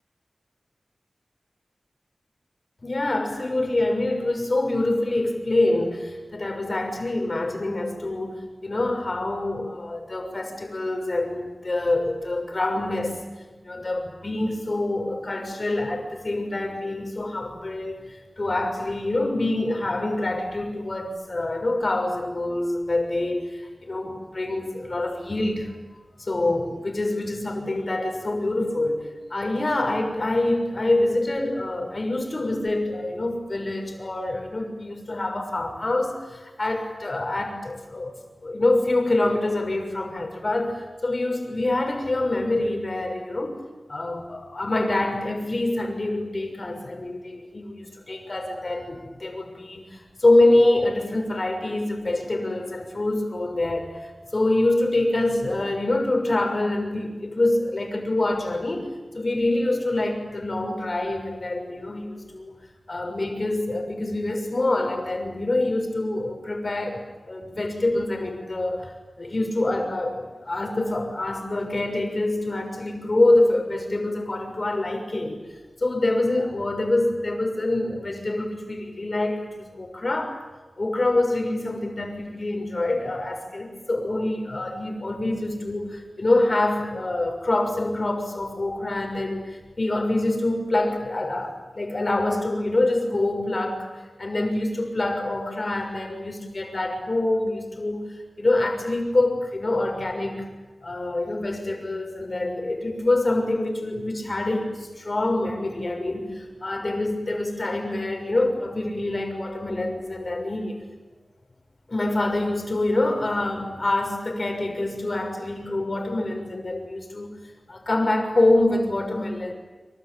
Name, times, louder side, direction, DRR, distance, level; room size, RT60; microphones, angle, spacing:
voice 1, 2.8-13.2 13.6-25.7 26.2-29.0 29.3-38.1 38.4-43.5 43.9-58.9 59.1-62.5 62.9-75.4 75.8-80.4 80.8-93.9 94.2-100.5 100.8-110.8 111.9-117.4 117.7-119.5, left 2 dB, 50° left, 4 dB, 6.3 m, -25 dB
25.5 x 25.5 x 8.8 m, 1.3 s
wide cardioid pair, 55°, 0 cm